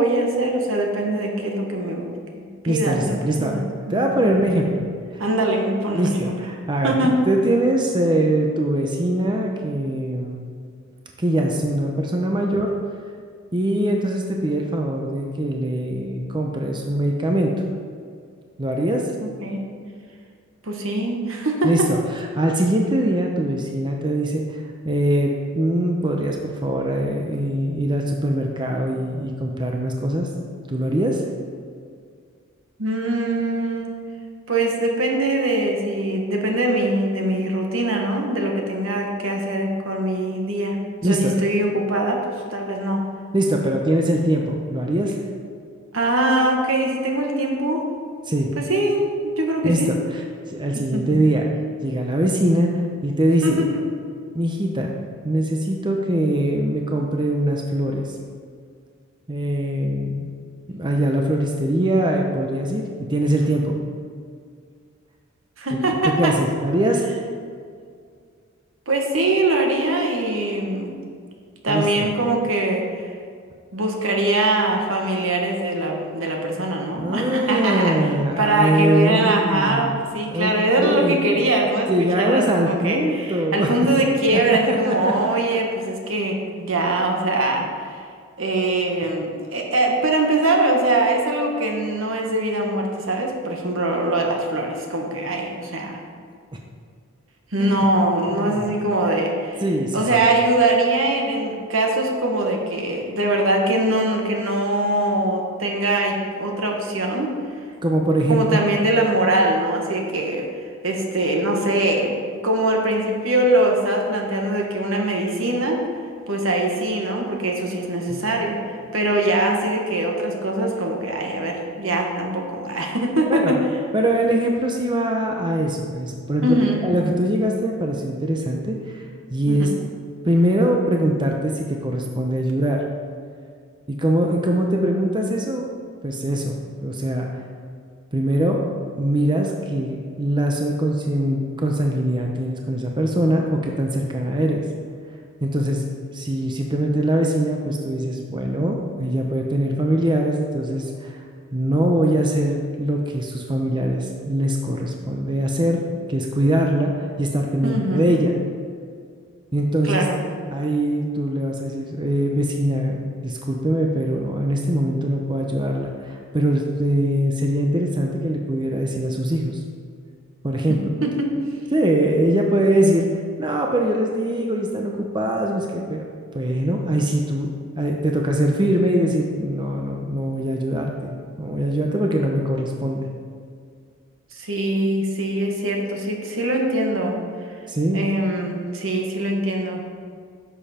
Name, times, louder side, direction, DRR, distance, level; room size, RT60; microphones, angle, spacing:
voice 1, 0.0-2.1 2.4-4.1 5.2-6.4 6.8-7.1 19.2-19.7 20.6-21.9 32.8-33.9 34.5-43.1 45.9-47.8 48.6-49.9 50.7-51.2 53.4-53.8 65.6-66.3 68.9-70.9 71.6-73.1 73.7-78.0 78.4-81.9 82.2-88.0 88.4-96.0 97.5-99.6 99.9-107.3 108.3-110.5 110.8-112.1 112.4-115.8 116.3-123.6 126.4-126.9 129.5-129.7 157.6-158.1 159.8-160.2 170.7-171.4 172.7-172.8 184.3-187.2 187.9-189.8, right 1 dB, 70° right, 2 dB, 1.4 m, -22 dB
voice 2, 2.7-4.8 5.1-5.2 5.9-6.9 7.3-10.5 11.2-12.7 13.5-17.5 18.6-19.0 21.6-30.3 30.7-31.2 41.0-41.3 43.3-45.1 48.3-48.5 49.6-50.2 50.5-51.5 51.8-52.7 53.0-53.6 54.3-54.9 55.2-58.2 59.3-60.3 60.7-62.8 63.1-63.8 66.2-67.0 71.7-71.8 77.0-80.0 80.3-81.2 81.9-83.7 84.3-85.1 85.5-85.6 97.6-97.8 98.3-98.7 99.6-100.2 107.8-108.6 118.1-118.2 123.3-123.6 123.9-129.0 129.3-129.7 130.2-132.8 133.9-135.6 136.0-137.4 138.1-138.6 139.0-144.6 145.4-145.8 146.1-151.2 151.5-155.8 156.1-158.4 159.5-160.0 160.5-169.6 170.4-170.8 171.7-173.1 173.4-176.1 176.3-183.1 187.7-188.0, right 1 dB, 20° right, 1 dB, 0.7 m, -22 dB
10.5 x 7.1 x 4.3 m, 2.1 s
head